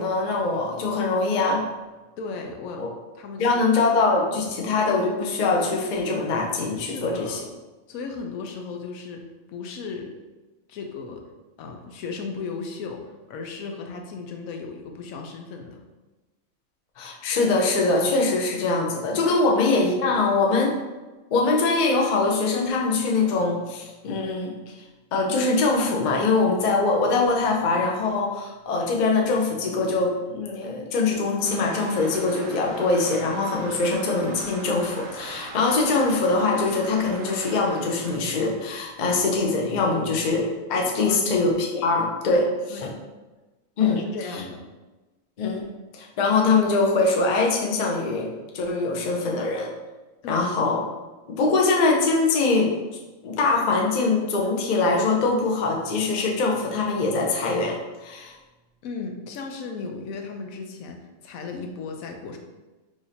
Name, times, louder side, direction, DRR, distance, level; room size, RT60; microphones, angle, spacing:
voice 1, 0.0-1.7 2.8-2.9 3.4-7.4 17.0-20.7 21.3-24.6 25.1-42.9 43.8-44.0 44.3-44.4 45.4-45.6 45.9-49.7 50.3-50.8 51.4-52.7 53.2-58.3, left 3 dB, 50° left, 0 dB, 0.6 m, -23 dB
voice 2, 2.2-2.8 3.2-3.6 4.3-4.5 6.8-7.4 7.9-9.2 9.5-10.1 10.7-11.2 11.6-13.0 13.3-15.8 19.3-19.4 20.0-20.2 41.0-41.2 42.7-43.0 43.8-44.6 50.2-50.4 58.8-62.4, left 4 dB, 85° left, 3 dB, 1.0 m, -35 dB
sound 1, 31.4-38.2, right 2 dB, 75° right, 1.0 m, -40 dB
4.9 x 2.6 x 2.7 m, 1.2 s
omnidirectional pair, 1.4 m